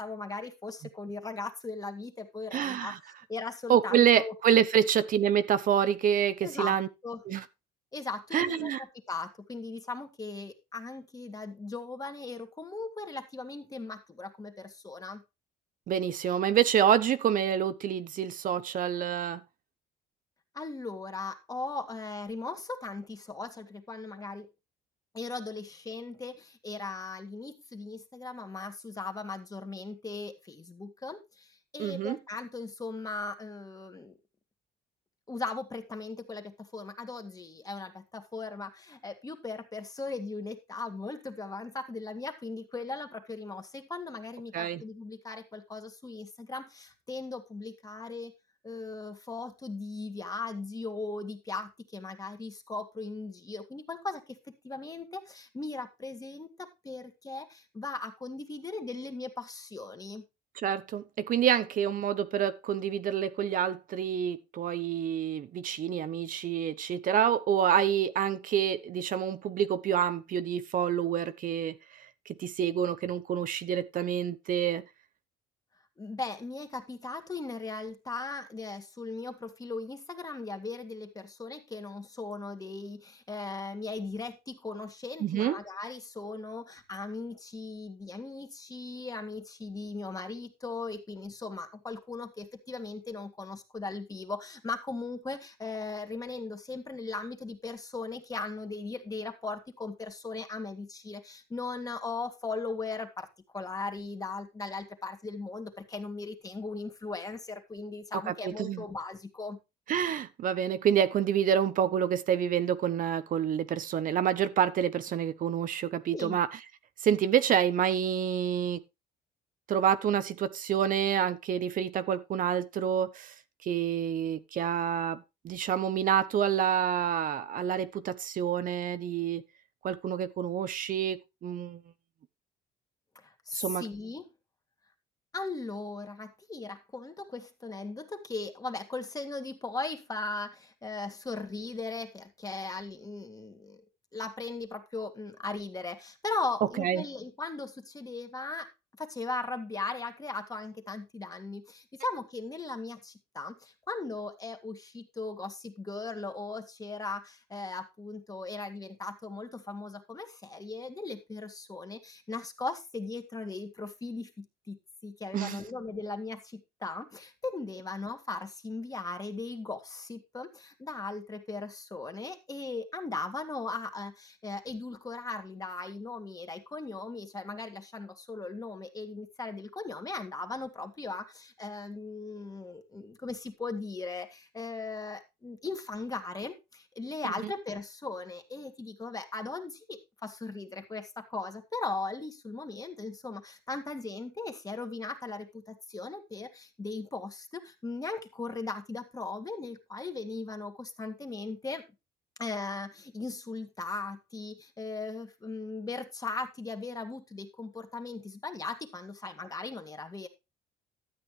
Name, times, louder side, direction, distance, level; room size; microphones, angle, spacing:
voice 1, 0.0-2.9 3.3-4.3 6.4-6.8 7.0-7.2 7.9-15.2 20.5-24.5 25.1-34.2 35.3-48.3 48.6-60.2 76.0-103.3 103.5-109.6 116.1-116.4 133.2-134.3 135.3-143.8 144.1-148.7 149.0-201.8 202.4-210.3, left 3 dB, 20° left, 2.1 m, -38 dB
voice 2, 2.5-3.0 3.7-6.9 7.3-7.4 8.3-8.8 15.9-19.4 31.8-32.2 44.5-44.8 60.6-74.8 85.2-85.6 108.3-108.8 109.9-116.6 117.0-118.8 119.7-123.3 123.6-129.4 129.8-131.8 133.5-133.8 146.8-147.0 165.3-165.6, right 9 dB, 55° right, 0.8 m, -27 dB
13.0 x 8.6 x 3.2 m
cardioid pair, 110°, 17 cm